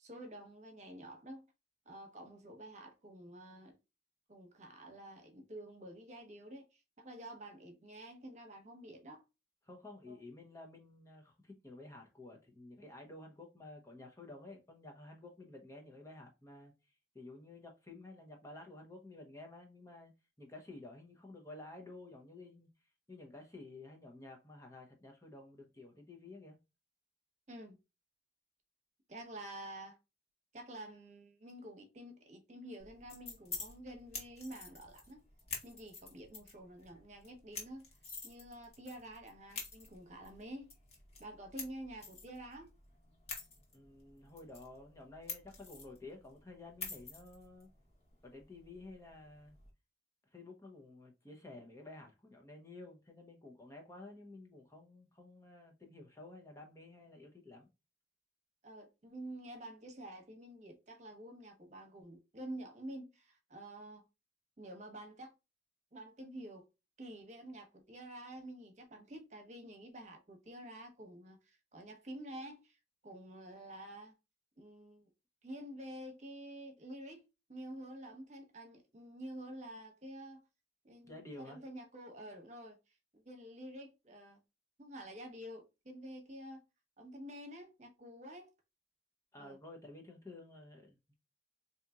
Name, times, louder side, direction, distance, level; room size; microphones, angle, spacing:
voice 1, 0.0-1.4 1.9-3.8 4.3-9.2 10.1-10.2 27.5-27.8 29.1-30.0 30.5-35.2 35.6-37.8 38.2-40.7 41.2-42.7 58.6-64.0 64.6-65.3 65.9-66.7 67.0-72.8 73.0-74.1 74.6-75.1 75.4-80.4 80.8-82.8 83.1-84.4 84.8-86.6 87.0-88.5 89.4-89.6, right 1 dB, 40° right, 1.1 m, -49 dB
voice 2, 9.6-16.7 17.1-20.1 20.4-22.7 23.1-26.6 43.7-47.7 48.2-49.6 50.3-57.7 81.1-81.6 89.3-91.2, left 2 dB, 15° left, 0.7 m, -52 dB
sound 1, 32.8-49.7, left 4 dB, 35° left, 1.3 m, -49 dB
4.1 x 2.9 x 2.3 m
head